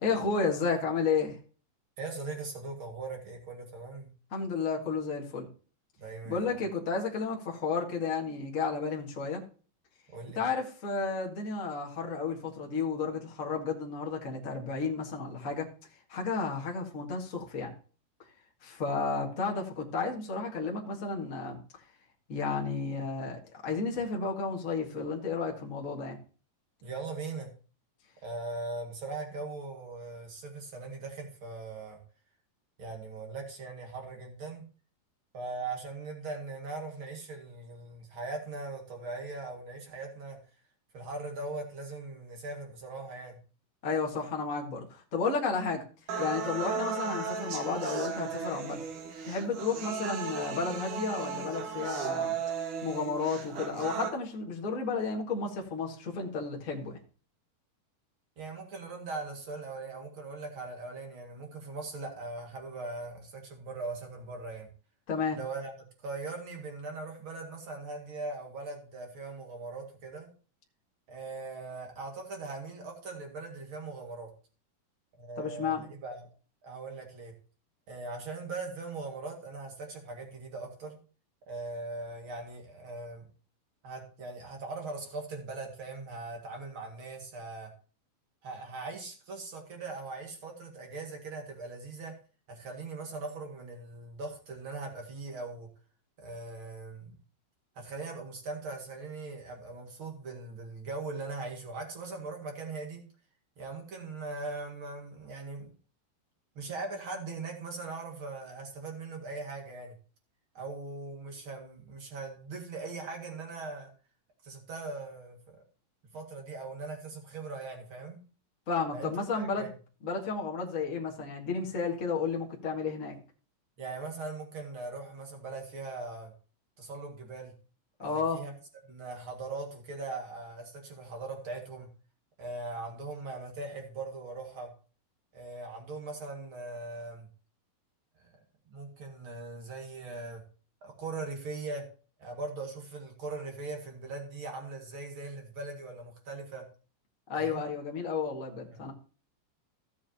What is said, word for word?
ايه يا اخويا، ازيك؟ عامل ايه؟ ايه يا صديقي الصدوق، اخبارك ايه؟ كله تمام؟ الحمد لله، كله زي الفل. دايما يا بقول لك ايه، حبيبي. كنت عايز اكلمك في حوار كده، يعني جه على بالي من شويه. قول انت لي. عارف آه، الدنيا حر قوي الفتره دي، ودرجه الحراره بجد النهارده كانت اربعين مثلا ولا حاجه. حاجه حاجه في منتهى السخف يعني. فبتاع ده، فكنت عايز بصراحه اكلمك مثلا آه، يعني آه، عايزين نسافر بقى وكده ونصيف، ولا انت ايه رايك في الموضوع ده يعني؟ يلا بينا. آه بصراحة الجو، آه، الصيف السنة دي داخل ف يعني ما اقولكش، يعني حر جدا. فعشان نبدأ ن- نعرف نعيش ال- حياتنا الطبيعية او نعيش حياتنا في الحر دوت، لازم نسافر بصراحة يعني. ايوه صح، انا معاك برضه. طب اقول لك على حاجه، يعني طب لو احنا مثلا هنسافر مع بعض، او لو انت هتسافر عامه، تحب تروح مثلا بلد هاديه ولا بلد فيها مغامرات وكده؟ او حتى مش مش ضروري بلد، يعني ممكن مصيف في مصر، شوف انت اللي تحبه يعني. يعني ممكن نرد على السؤال الاولاني، او ممكن اقول لك على الاولاني. يعني ممكن في مصر، لا، حابب استكشف بره او اسافر بره يعني. لو تمام. انا هتخيرني بين ان انا اروح بلد مثلا هادية او بلد فيها مغامرات وكده، آه، اعتقد هميل اكتر للبلد اللي فيها مغامرات. طب آه، ليه اشمعنى؟ بقى؟ هقول لك ليه. آه، عشان البلد فيها مغامرات انا هستكشف حاجات جديدة اكتر. آه، يعني آه، هت يعني هتعرف على ثقافة البلد، فاهم؟ هتعامل مع الناس، ه- ه- هعيش قصة كده، او هعيش فترة اجازة كده هتبقى لذيذة، هتخليني مثلا اخرج من الضغط اللي انا هبقى فيه، او آم، هتخليني ابقى مستمتع، هتخليني ابقى مبسوط بال- بالجو اللي انا هعيشه، عكس مثلا ما اروح مكان هادي. يعني ممكن آم، يعني مش هقابل حد هناك مثلا اعرف استفاد منه باي حاجة يعني، او مش ه- مش هتضيف لي اي حاجة ان انا اكتسبتها في الفترة دي، او ان انا اكتسب خبرة يعني، فاهم؟ فاهمك. طب انت مثلا رايك بلد ايه؟ بلد فيها مغامرات زي ايه مثلا؟ يعني اديني مثال كده وقول لي ممكن تعمل ايه هناك. يعني مثلا ممكن اروح مثلا بلد فيها تسلق جبال، آه، فيها اه. مثلا حضارات وكده، آه، استكشف الحضاره بتاعتهم. آه، عندهم متاحف برضو واروحها. آه، عندهم مثلا آه، ممكن آه، زي آه، قرى ريفيه، آه، برضو اشوف القرى الريفيه في البلاد دي عامله ازاي، زي اللي في بلدي ولا مختلفه. ايوه فاهم؟ ايوه، جميل قوي والله بجد. انا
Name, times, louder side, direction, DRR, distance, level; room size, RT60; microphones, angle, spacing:
voice 1, 0.0-1.4 4.3-5.5 6.2-9.4 10.3-17.7 18.6-21.6 22.3-26.2 43.8-45.8 46.2-48.9 49.2-52.3 52.8-57.0 65.1-65.4 75.4-75.8 118.7-119.7 120.0-123.1 128.0-128.4 147.3-148.9, left 4 dB, 35° left, -1 dB, 1.3 m, -32 dB
voice 2, 2.0-4.1 6.0-6.6 10.1-10.4 26.8-27.5 28.2-32.0 32.8-34.6 35.3-40.4 40.9-43.4 58.4-64.7 65.3-70.3 71.1-74.3 75.2-76.3 76.6-77.3 77.9-81.0 81.5-83.3 83.8-87.7 88.4-92.1 92.5-95.7 96.2-97.2 97.8-103.0 103.6-105.7 106.6-110.0 110.5-113.9 114.4-115.6 116.1-118.2 118.9-119.7 123.8-126.3 126.8-127.5 128.0-128.5 128.8-131.9 132.4-134.7 135.3-137.3 138.2-138.3 138.7-140.4 140.8-141.9 142.2-146.7 147.3-147.7 148.7-148.8, right 3 dB, 40° right, 2 dB, 2.3 m, -40 dB
sound 1, 46.1-54.1, right 6 dB, 65° right, 2.7 m, -35 dB
16.0 x 7.5 x 2.9 m, 0.39 s
omnidirectional pair, 4.2 m